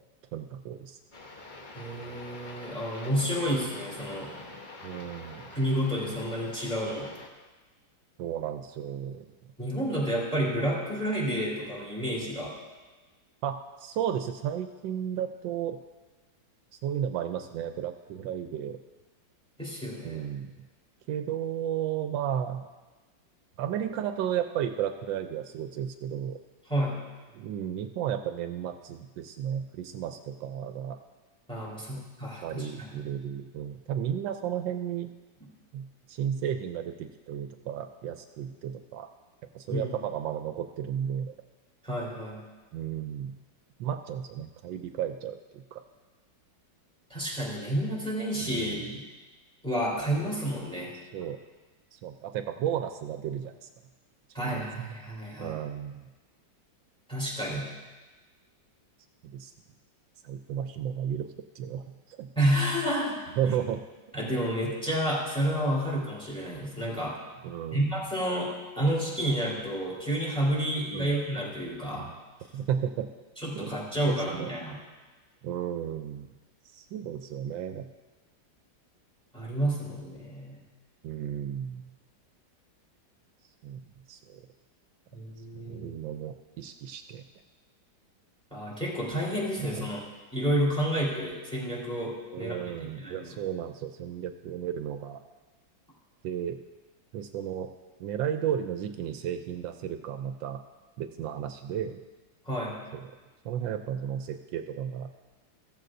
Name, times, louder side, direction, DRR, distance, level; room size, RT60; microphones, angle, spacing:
voice 1, 0.3-1.0 4.8-5.5 8.2-9.3 13.4-15.8 16.8-18.8 20.0-20.5 21.1-22.7 23.6-26.4 27.3-31.0 31.9-32.0 32.4-35.1 35.7-39.1 39.5-41.3 42.7-43.3 43.8-45.8 48.4-48.9 50.2-50.3 51.1-51.4 51.9-53.7 54.4-54.6 55.4-56.1 59.2-59.5 60.2-61.3 61.5-61.8 62.1-62.3 63.4-63.8 64.1-64.2 67.4-67.9 70.9-71.2 72.0-72.1 72.5-73.1 73.5-73.7 74.1-74.5 75.4-76.3 76.7-77.9 81.0-81.9 83.6-83.8 84.1-84.4 85.5-87.2 89.6-89.9 92.3-95.2 96.2-96.6 97.1-97.7 98.0-100.6 101.0-102.0 102.9-103.0 103.4-105.1, right 9 dB, 80° right, 7 dB, 1.3 m, -33 dB
sound 1, 1.1-7.3, left 2 dB, 35° left, 0.9 m, -44 dB
voice 2, 1.7-4.3 5.5-7.1 9.6-12.5 19.6-20.3 26.7-27.0 31.5-32.9 39.7-39.9 41.8-42.4 47.1-49.0 49.6-50.9 54.3-55.6 57.1-57.7 62.4-63.2 64.1-67.2 67.7-72.1 73.4-74.8 79.3-80.6 85.1-85.9 88.5-90.0 90.3-93.3 102.5-102.8, equal, 5° left, -4 dB, 3.6 m, -30 dB
15.0 x 14.5 x 2.6 m, 1.2 s
omnidirectional pair, 2.1 m